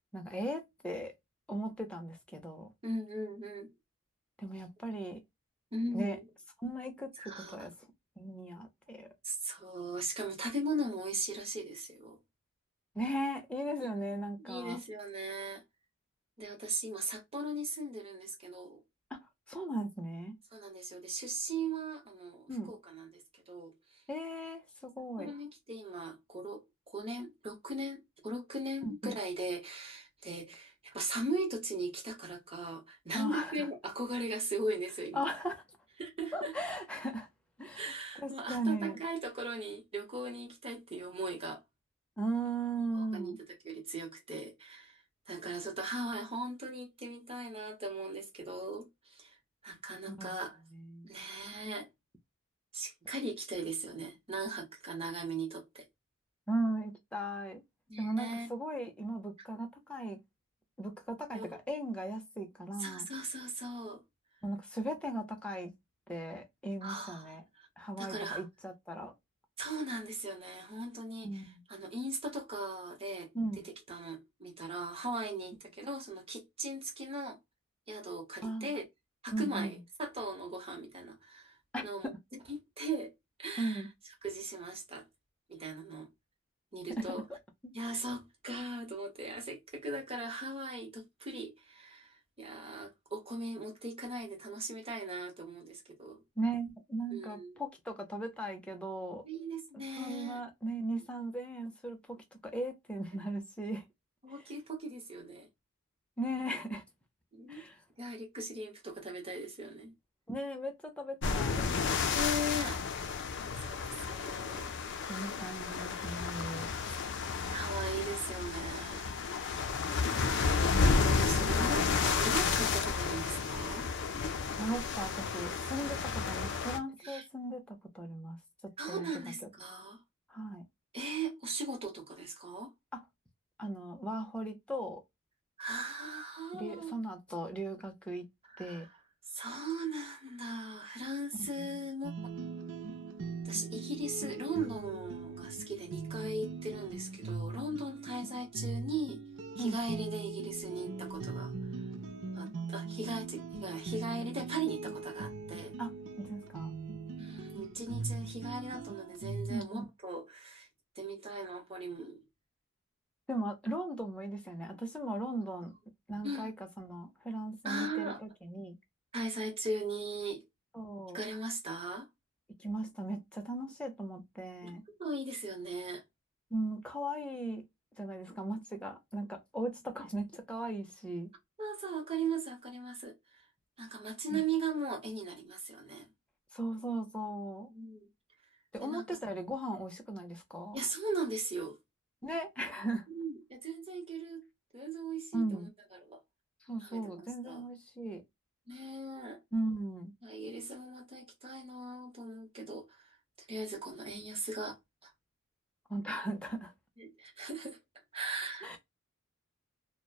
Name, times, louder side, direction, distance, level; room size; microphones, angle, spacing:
voice 1, 0.1-1.1 1.5-2.7 4.4-5.2 5.9-6.2 6.6-7.1 7.5-7.7 8.2-9.1 12.9-14.8 19.1-19.2 19.5-20.3 22.5-22.7 24.1-25.3 28.8-29.1 33.1-33.5 35.1-35.6 36.3-37.3 37.6-37.9 38.2-39.0 42.2-43.4 50.1-50.3 50.7-51.1 56.5-57.6 58.0-60.2 60.8-63.1 64.4-65.7 66.1-67.4 67.8-69.1 71.2-71.6 73.3-73.6 78.4-78.7 79.3-79.8 81.7-81.9 83.6-83.9 86.9-87.0 87.6-87.7 96.4-99.2 100.0-103.8 106.2-106.8 107.5-107.8 110.3-111.7 115.1-117.0 124.6-128.4 128.9-129.1 130.3-130.6 132.9-133.0 133.6-135.0 136.5-138.2 138.6-138.9 141.5-141.8 149.6-149.8 155.8-155.9 156.2-156.7 159.5-159.8 163.3-165.7 166.1-168.8 170.7-171.2 172.6-174.8 176.5-177.6 178.0-181.3 184.3-184.4 186.5-187.7 188.7-190.8 192.2-193.0 195.3-195.7 196.7-198.2 199.5-200.1 205.9-206.7 208.6-208.8, right 1 dB, 5° left, 0.5 m, -38 dB
voice 2, 2.8-3.7 5.7-6.2 7.2-7.7 9.2-12.2 14.4-15.6 16.4-18.8 20.5-23.2 23.5-23.7 25.2-26.6 26.9-35.2 36.0-36.6 37.7-41.6 42.9-43.4 43.6-45.0 45.3-49.4 49.6-50.6 51.1-51.9 52.7-55.8 57.9-58.5 61.3-61.6 62.8-64.0 66.8-67.7 68.0-68.5 69.6-73.3 73.6-77.4 77.9-78.8 79.2-81.5 81.8-82.1 82.5-83.1 83.4-83.9 84.2-85.0 85.5-86.1 86.7-87.2 87.7-96.2 97.1-97.5 99.2-100.4 104.2-105.5 107.3-107.6 108.0-109.9 111.4-112.8 113.5-114.7 117.2-119.5 120.1-123.8 127.0-127.2 128.8-130.0 130.9-132.7 135.6-136.9 138.6-138.9 139.3-142.1 143.4-149.2 149.6-151.5 152.3-155.7 157.2-160.7 161.0-162.2 166.2-166.5 167.6-168.2 169.1-170.4 171.1-172.1 174.6-176.0 181.6-183.1 183.8-186.1 187.7-188.1 188.8-189.0 190.7-191.8 193.1-194.5 194.7-195.6 195.9-196.2 196.8-197.6 198.7-199.4 200.2-203.1 203.5-204.8 205.0-205.1 207.0-207.8 208.1-208.8, right 2 dB, 30° right, 0.9 m, -39 dB
Kiholo Bay Rocky Break, 111.2-126.8, left 5 dB, 60° left, 0.5 m, -32 dB
sound 1, 142.0-159.6, right 4 dB, 60° right, 0.4 m, -41 dB
2.9 x 2.1 x 2.2 m
head